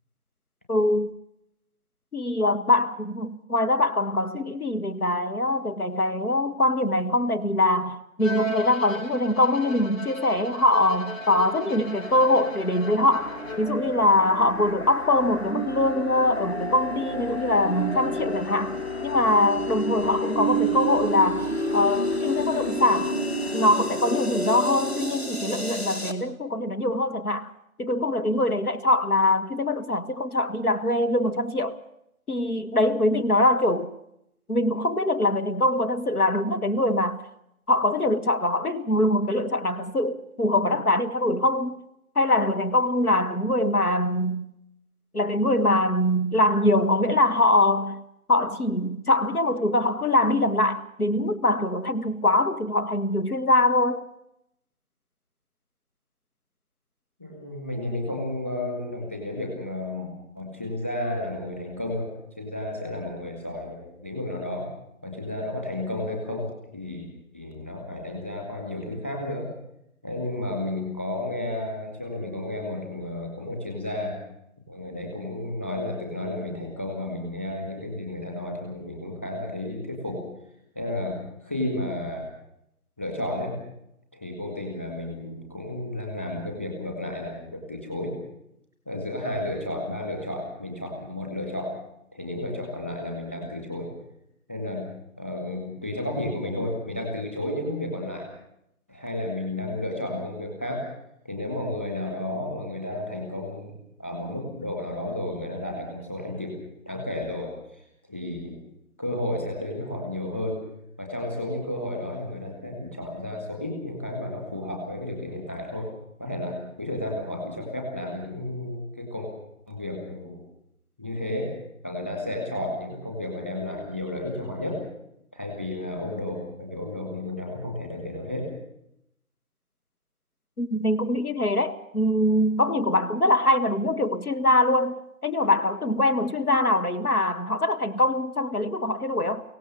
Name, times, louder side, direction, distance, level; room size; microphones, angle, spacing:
voice 1, 0.7-1.1 2.1-23.2 23.5-27.5 27.8-31.8 32.3-33.9 34.5-37.2 37.7-41.8 42.1-44.5 45.1-48.0 48.3-54.0 130.6-139.4, left 1 dB, 85° left, 1.6 m, -23 dB
Bowed string instrument, 8.2-13.9, left 1 dB, 65° left, 4.2 m, -36 dB
sound 1, 11.2-26.1, right 1 dB, 45° left, 2.1 m, -30 dB
voice 2, 57.2-60.1 60.3-62.1 62.4-64.7 65.0-67.1 67.3-69.5 70.0-74.2 74.6-80.2 80.7-82.3 83.0-83.5 84.1-88.2 88.8-91.7 92.1-93.9 94.5-94.9 95.2-98.2 98.9-100.8 101.2-103.7 104.0-108.6 109.0-110.6 111.0-115.9 116.2-119.3 119.7-120.4 121.0-121.5 121.8-124.8 125.3-128.5, left 1 dB, 10° left, 1.6 m, -32 dB
23.5 x 17.0 x 6.9 m
figure-of-eight pair, 165°, 43 cm